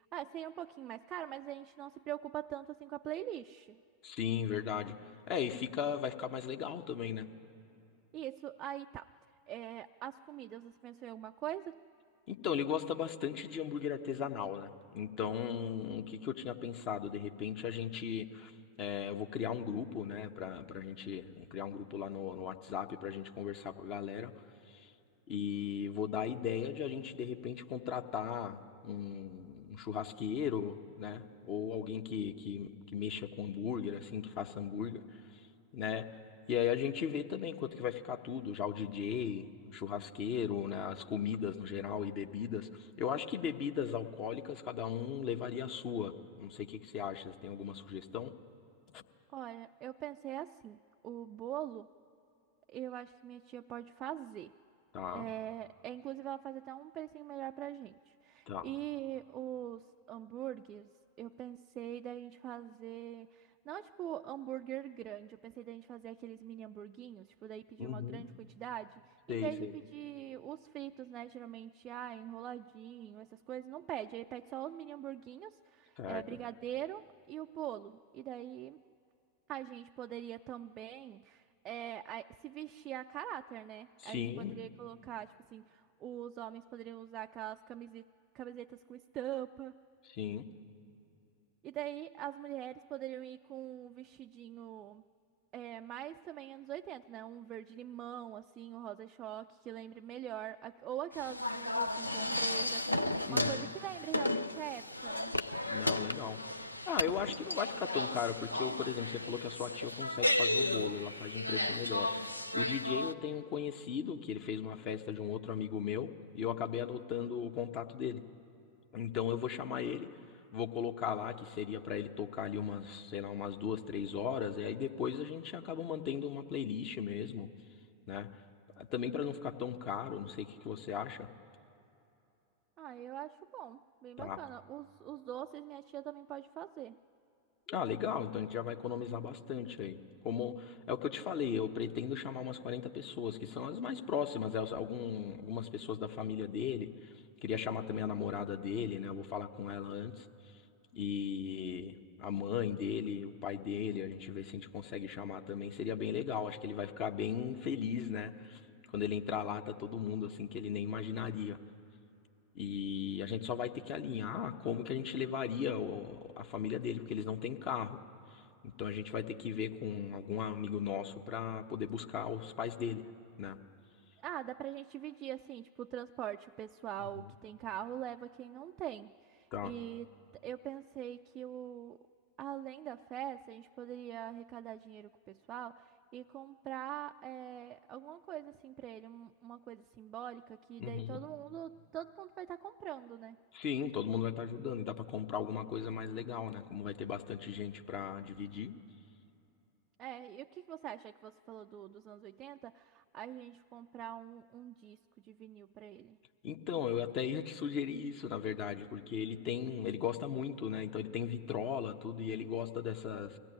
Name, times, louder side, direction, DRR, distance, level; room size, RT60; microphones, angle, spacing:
voice 1, 0.1-3.8 8.1-9.1 9.5-11.8 49.3-51.9 52.7-54.5 55.1-60.9 61.2-78.8 79.5-88.1 88.3-89.7 91.6-95.0 95.5-102.8 103.3-105.3 132.8-137.0 174.2-180.1 180.4-182.0 182.4-193.4 200.0-206.2, right 12 dB, 35° right, 6 dB, 0.4 m, -43 dB
voice 2, 4.0-7.3 12.3-18.5 18.8-24.3 24.7-24.9 25.3-35.0 35.3-35.4 35.7-36.1 36.5-46.1 46.4-48.3 48.9-49.0 54.9-55.3 58.5-58.7 67.8-68.2 69.3-69.7 76.0-76.2 84.0-84.6 90.0-90.5 103.2-103.7 105.7-112.1 112.5-116.1 116.3-118.2 118.9-120.1 120.5-127.5 128.1-128.3 128.8-131.3 134.2-134.4 137.7-140.0 140.2-147.1 147.4-150.3 150.9-158.6 158.9-161.6 162.5-168.0 168.6-173.0 173.4-173.6 177.2-177.3 179.5-179.7 190.8-191.2 193.5-198.7 206.4-213.4, left 8 dB, 40° left, 6 dB, 1.2 m, -37 dB
sound 1, 101.1-113.1, left 1 dB, 85° left, 0.5 m, -34 dB
23.0 x 16.5 x 9.9 m, 2.8 s
figure-of-eight pair, 90°, 0 cm